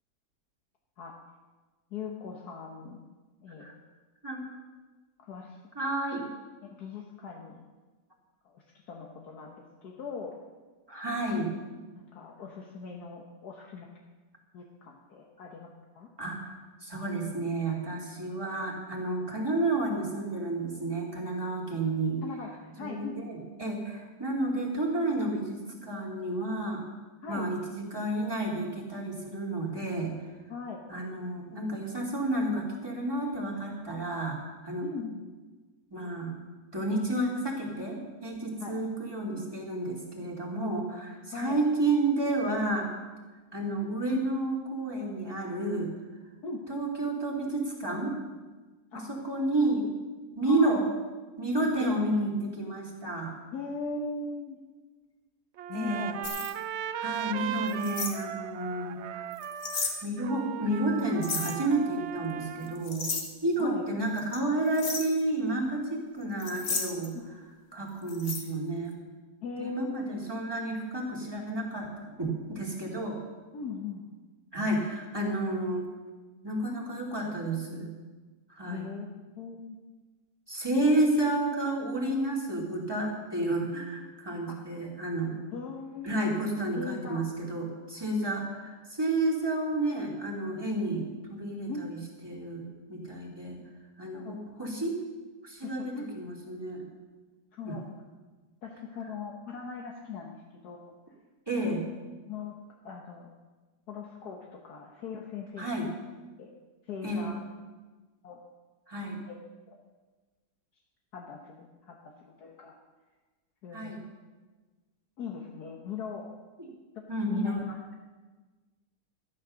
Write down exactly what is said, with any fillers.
あ、ゆうこさん、え、は、詳しい、はーい。え美術館にお好きとのことなんですけど、はい。なんかおすすめのお好きな美術館ってありますか？あ、そうですね。私は、あの、神奈川に住んでるんですね。神奈川県に。神奈川。そはい。れで、え、なので、都内の美術館には、はい。まあ、いちじかん以内で行けたりするので、はい。あの、なんか良さそうなのが来てるなって分かったら、あの、うん。まあ、土日は避けて平日はい。行くようにしているんですけれども、はい。最近では、あの、上野公園にあるうん。東京都美術館、ああ、そこにミはい。ロ、ミロ展を見に行ってきました。へえ、ミで、ロ。はい、ミロで、あの、ミロ、ミロ展って初めて行ったんですけど、ミロっはい。てなんか可愛らしい漫画チックな絵を描くんですよね。へで、今までえ、そんなに深く知らなかったんですけど、うんはい、あの、なかなか良かったです。うん。はい。へえ、星座が織りなす歌っていう感じあ、で、あの、へはい、ポスターにえ、書いてま星座。すけど、星座、星座をね、あの、絵に取り入れうん。たりしてるみたいで、あの、ほ、星星が星、うん。出てきますね。うん。そう。私、その、占いが好きなんですけど、ええ、の、あの、ホロスコープとか、西洋占星はい、術で星座ええ、を、はい、え判断する、判断するというか、するんです。はい、いいですね。色、ちょっとうん、気になり色、ます。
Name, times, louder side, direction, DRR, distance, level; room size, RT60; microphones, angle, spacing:
voice 1, 1.9-3.0 3.4-3.7 5.3-5.6 6.6-7.7 8.5-9.6 9.8-10.4 12.0-13.9 14.5-15.7 16.0-16.1 22.2-23.2 27.2-27.5 30.5-30.8 34.8-35.2 38.6-38.7 41.3-41.6 46.4-46.6 48.9-49.2 50.4-50.8 53.5-54.6 55.7-56.2 63.6-63.8 69.4-70.0 73.5-74.0 78.6-79.8 84.5-84.6 85.5-86.3 86.8-87.2 91.7-91.9 94.1-94.4 95.6-96.2 97.5-97.8 98.6-101.0 102.2-102.5 102.8-103.3 103.9-105.7 106.4-106.5 106.9-107.4 108.2-108.4 109.3-109.4 109.7-109.8 111.1-112.8 113.6-114.0 115.2-116.3 117.3-117.8, left 5 dB, 70° left, 0 dB, 1.7 m, -40 dB
voice 2, 5.7-6.2 10.9-11.5 16.2-22.2 22.8-26.8 27.3-30.1 30.9-34.9 35.9-36.4 36.7-42.9 43.5-45.9 46.7-48.2 48.9-49.9 50.4-50.9 51.4-53.3 55.7-56.1 56.9-59.3 59.7-63.1 63.4-67.1 67.7-68.9 69.6-73.2 74.5-75.9 76.4-77.9 78.5-78.8 80.5-85.3 86.0-93.6 94.0-95.0 95.4-96.9 97.6-97.9 101.5-101.8 105.6-105.9 107.0-107.3 108.9-109.2 113.7-114.0 116.6-116.7 117.1-117.6, right 2 dB, 15° right, -2 dB, 2.7 m, -31 dB
Trumpet, 55.6-62.9, right 9 dB, 80° right, 0.6 m, -37 dB
sound 1, 56.2-56.5 57.7-58.2 59.3-59.9 61.2-61.5 62.6-63.3 64.2-64.4 64.7-65.1 66.4-67.1 68.1-68.4, left 4 dB, 50° left, 1.6 m, -33 dB
13.0 x 9.7 x 6.3 m, 1.3 s
omnidirectional pair, 1.8 m